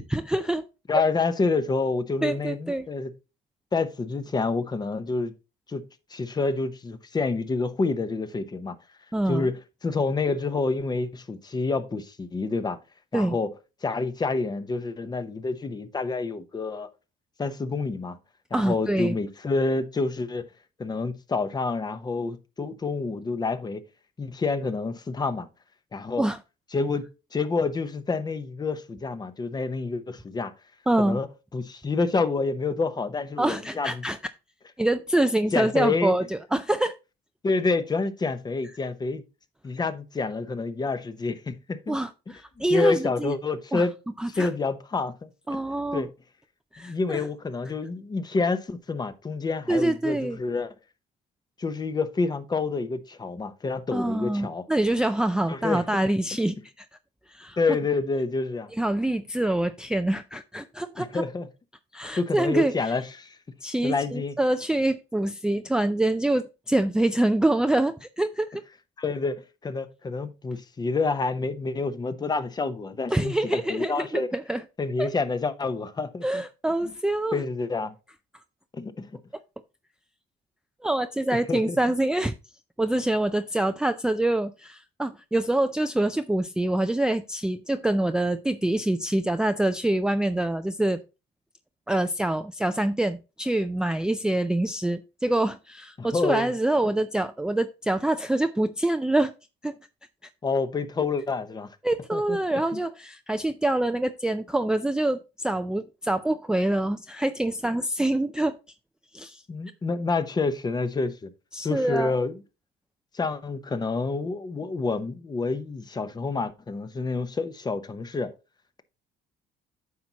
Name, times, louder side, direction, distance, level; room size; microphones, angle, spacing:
voice 1, 0.1-0.6 2.2-2.9 9.1-9.5 13.1-13.3 18.5-19.2 26.2-26.4 30.9-31.2 33.4-34.2 34.8-36.9 41.9-43.3 43.7-43.9 44.2-44.5 45.5-46.0 46.7-47.2 49.7-50.4 53.9-56.6 57.3-57.6 58.7-61.2 61.9-62.7 63.6-68.6 73.1-74.6 75.0-75.1 76.2-77.4 80.8-82.3 82.8-91.0 91.9-99.3 99.6-99.7 101.8-108.6 109.1-109.4 111.5-112.1, right 1 dB, 5° right, 0.4 m, -25 dB
voice 2, 0.9-3.1 3.7-5.3 5.7-5.8 6.1-8.8 9.3-12.8 13.1-13.5 13.8-16.9 17.4-18.2 18.5-20.4 20.8-23.8 24.2-25.5 25.9-26.2 26.7-27.1 27.3-30.5 31.0-31.3 31.5-34.0 35.5-36.1 37.4-39.2 39.6-42.0 42.6-43.9 44.4-45.6 45.9-46.1 46.8-50.7 51.6-54.7 55.5-55.8 57.6-58.7 61.0-61.5 62.1-63.4 63.8-64.4 69.0-74.3 74.8-76.4 76.8-76.9 77.3-77.9 78.7-79.1 81.3-81.8 96.0-96.5 96.8-96.9 100.4-101.7 102.1-102.8 109.5-111.3 111.6-112.4 113.1-118.3, left 4 dB, 25° left, 0.8 m, -28 dB
9.5 x 6.0 x 2.9 m
cardioid pair, 110°, 17 cm